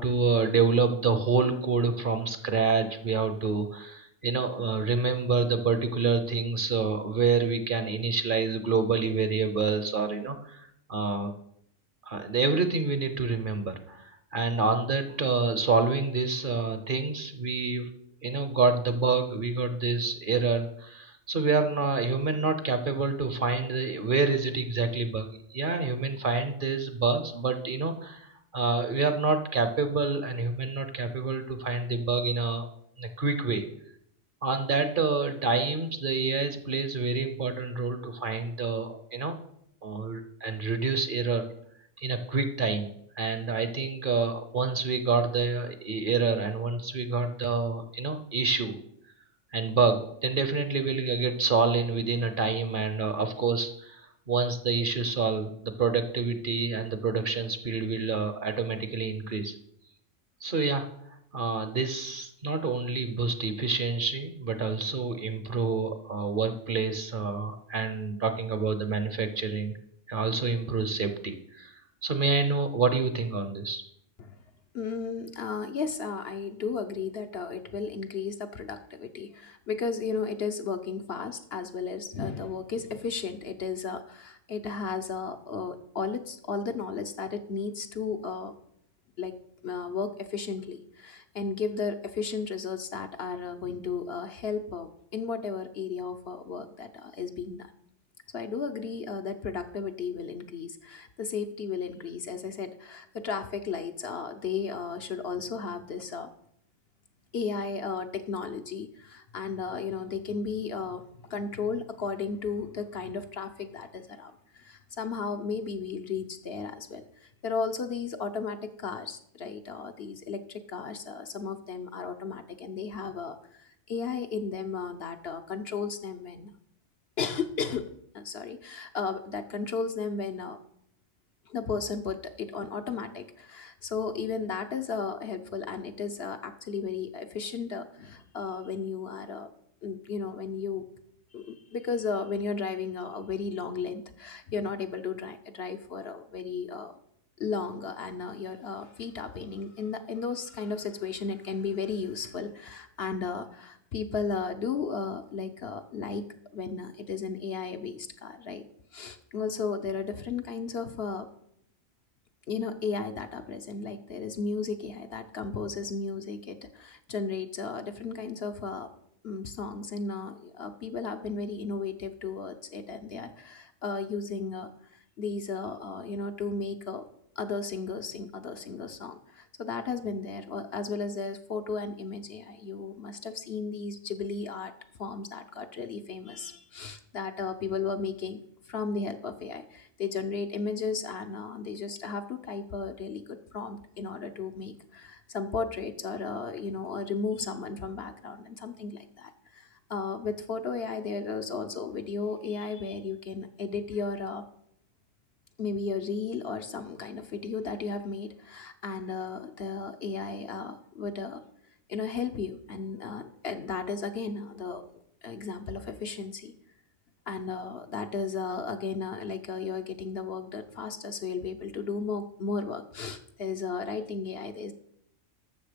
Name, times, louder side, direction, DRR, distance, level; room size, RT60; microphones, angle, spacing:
voice 1, 0.0-11.3 12.1-17.9 18.2-28.3 28.5-32.7 33.0-33.6 34.4-39.4 39.8-41.5 42.0-48.8 49.5-59.5 60.4-60.9 61.3-69.7 70.1-73.8, right 4 dB, 45° right, 9 dB, 1.0 m, -27 dB
voice 2, 74.7-88.5 89.2-89.3 89.6-97.7 98.3-106.3 107.3-126.5 127.2-130.6 131.5-139.5 139.8-140.9 141.3-147.0 147.4-156.2 156.5-158.6 158.9-161.3 162.5-168.9 169.2-177.0 177.4-184.7 185.0-204.4 205.6-211.4 211.9-214.8 215.2-216.5 217.3-224.7, left 5 dB, 55° left, 7 dB, 0.9 m, -34 dB
12.5 x 6.9 x 5.1 m, 0.71 s
omnidirectional pair, 1.3 m